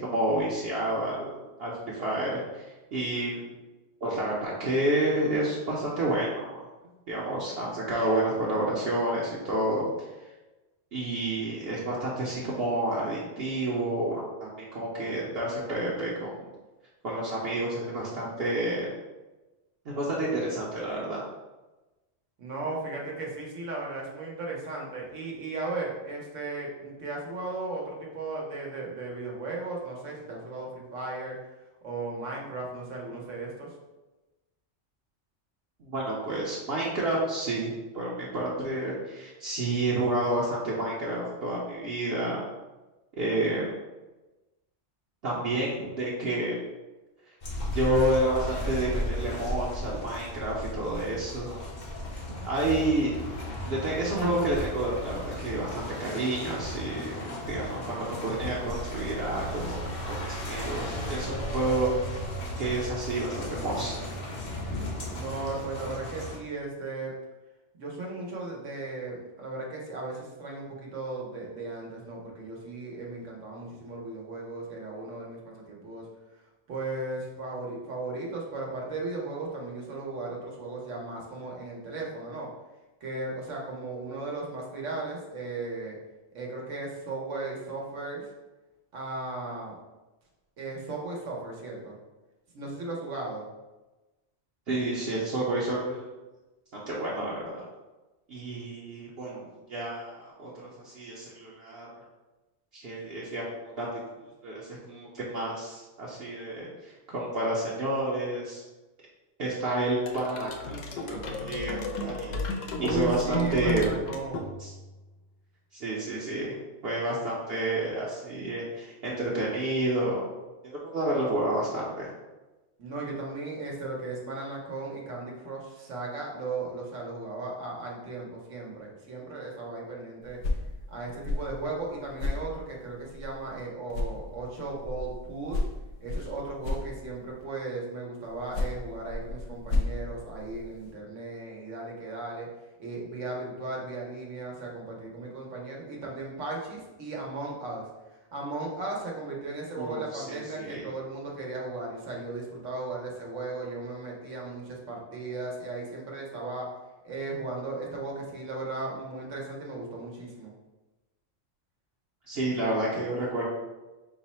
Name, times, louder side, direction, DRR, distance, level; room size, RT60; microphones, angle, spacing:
voice 1, 0.0-2.6 2.9-3.4 4.0-6.6 7.1-9.8 10.9-16.5 17.0-18.9 19.9-21.2 35.8-42.4 43.1-43.6 45.2-46.6 47.7-51.6 52.3-53.1 53.7-57.2 57.5-59.8 60.1-62.2 62.6-64.0 94.7-96.1 96.7-97.6 98.3-99.4 99.7-101.9 102.7-104.0 104.4-108.6 109.4-112.3 112.8-113.9 114.6-114.7 115.7-116.6 116.8-120.2 120.6-122.1 149.8-150.8 162.3-163.4, right 1 dB, 60° right, -5 dB, 0.9 m, -30 dB
voice 2, 22.4-31.4 31.8-33.7 65.1-67.1 67.7-75.4 75.7-76.0 76.7-82.5 83.0-86.0 86.3-88.2 88.9-89.7 90.6-91.9 92.5-93.5 112.8-114.5 122.8-130.4 130.9-135.6 136.0-142.5 142.8-147.8 148.3-156.7 157.0-160.5, right 3 dB, 85° right, -1 dB, 1.2 m, -36 dB
sound 1, 47.4-66.4, left 1 dB, 45° left, 0.8 m, -35 dB
sound 2, 110.1-114.9, left 1 dB, 65° left, 0.4 m, -33 dB
sound 3, 130.2-133.6 133.9-137.4 138.3-140.9, left 2 dB, 80° left, 1.0 m, -33 dB
4.6 x 2.0 x 4.2 m, 1.1 s
omnidirectional pair, 1.2 m